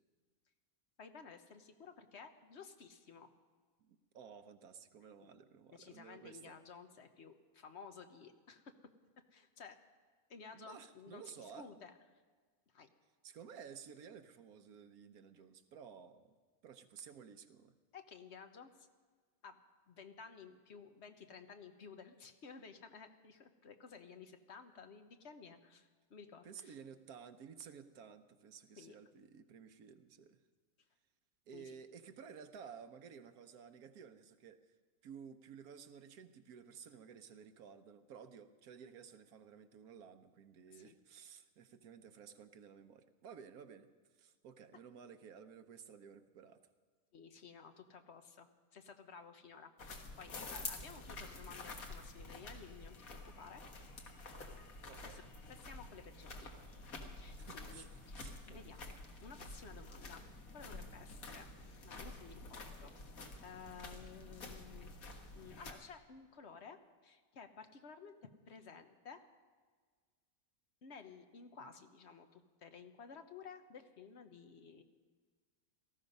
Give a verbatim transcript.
Fai bene ad essere sicuro perché è giustissimo. Oh, fantastico, meno male, meno male. Almeno Decisamente Indiana questo. Jones è più famoso di... cioè, Indiana Ma Jones non non lo si so, eh. discute. Dai. Secondo me Sir Ian è più famoso di Indiana Jones, però, però ci possiamo lì, secondo me. È che Indiana Jones ha venti anni in più, venti trenta anni in più del Signore degli Anelli. Cos'è, degli anni settanta? Di, di che anni è? Non mi ricordo. Penso degli anni ottanta, inizio anni ottanta, penso che Quindi, sia il- i primi film, sì. quindi sì. E, e che però in realtà magari è una cosa negativa, nel senso che più, più le cose sono recenti, più le persone magari se le ricordano. Però, oddio, c'è da dire che adesso ne fanno veramente uno all'anno, quindi Sì. effettivamente è fresco anche nella memoria. Va bene, va bene. Ok, Beh, meno male che almeno questa l'abbiamo recuperata. sì, sì, no, tutto a posto. Sei stato bravo finora. Poi a- abbiamo finito le domande a Tommasini degli Anelli, quindi non ti preoccupare. Ok. Adesso passiamo a quelle peggiori. Quindi, vediamo. Una prossima domanda. Quale potrebbe essere? No, non mi ricordo. Ehm, mm, allora, c'è un colore che è particolarmente presente nel- in quasi, diciamo, tutte le inquadrature del film di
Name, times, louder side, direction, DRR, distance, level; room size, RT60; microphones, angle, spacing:
voice 1, 1.0-3.3 5.2-5.3 5.7-8.9 9.3-9.8 10.3-12.2 12.7-12.9 17.9-18.9 19.4-19.6 19.9-26.7 28.8-28.9 31.5-31.7 40.7-41.0 47.1-53.6 55.0-55.2 55.5-56.5 57.2-60.3 60.5-61.5 61.8-63.1 63.4-64.9 65.3-68.1 68.5-69.2 70.8-74.8, left 5 dB, 55° left, 8 dB, 1.1 m, -54 dB
voice 2, 3.8-6.5 10.5-11.7 13.2-16.3 16.6-17.7 26.4-30.4 31.5-34.7 35.0-43.9 44.2-46.6 54.9-55.2 57.4-58.6 71.6-71.7, right 7 dB, 80° right, 9 dB, 1.4 m, -54 dB
sound 1, 49.8-65.7, left 3 dB, 70° left, 1.9 m, -49 dB
18.0 x 14.0 x 5.4 m, 1.5 s
omnidirectional pair, 1.5 m